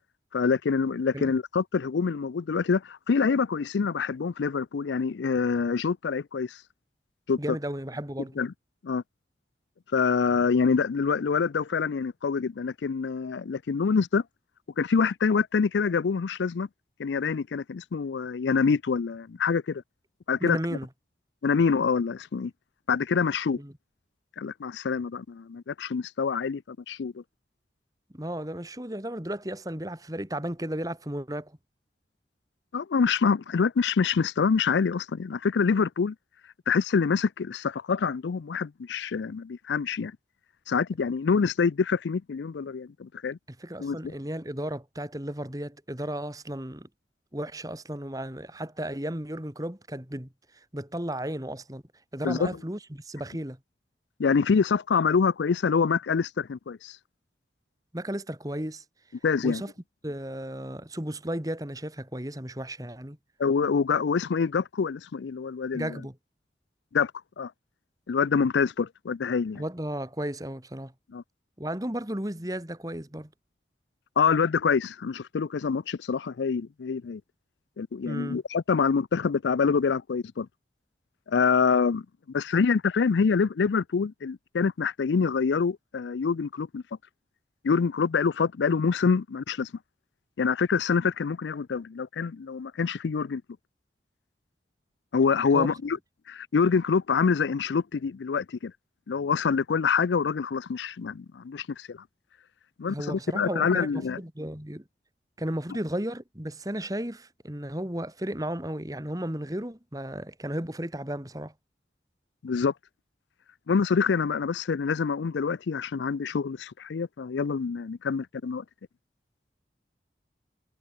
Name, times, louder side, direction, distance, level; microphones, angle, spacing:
voice 1, 0.3-6.6 7.3-7.4 8.4-8.5 8.8-9.0 9.9-14.2 14.8-16.7 17.0-19.8 20.3-20.6 21.4-22.5 22.9-23.6 24.4-27.2 32.7-36.1 36.7-40.1 40.7-43.4 43.8-44.1 52.2-52.5 54.2-57.0 59.2-59.6 63.4-66.0 66.9-67.1 67.4-67.5 68.1-69.6 71.1-71.2 74.2-77.2 77.8-80.5 81.3-86.8 87.6-89.7 90.4-93.4 95.1-96.0 96.3-98.7 99.1-102.0 102.8-104.2 112.4-112.7 113.7-118.6, left 5 dB, 85° left, 0.4 m, -26 dB
voice 2, 7.4-8.3 20.4-20.9 23.6-23.7 28.1-31.6 43.6-46.9 47.3-51.8 52.1-53.6 57.9-58.8 59.4-59.7 60.0-63.2 65.7-66.2 69.5-70.9 71.6-73.3 78.0-78.4 95.5-95.7 102.9-104.8 105.4-111.5, right 1 dB, 20° right, 2.3 m, -34 dB
head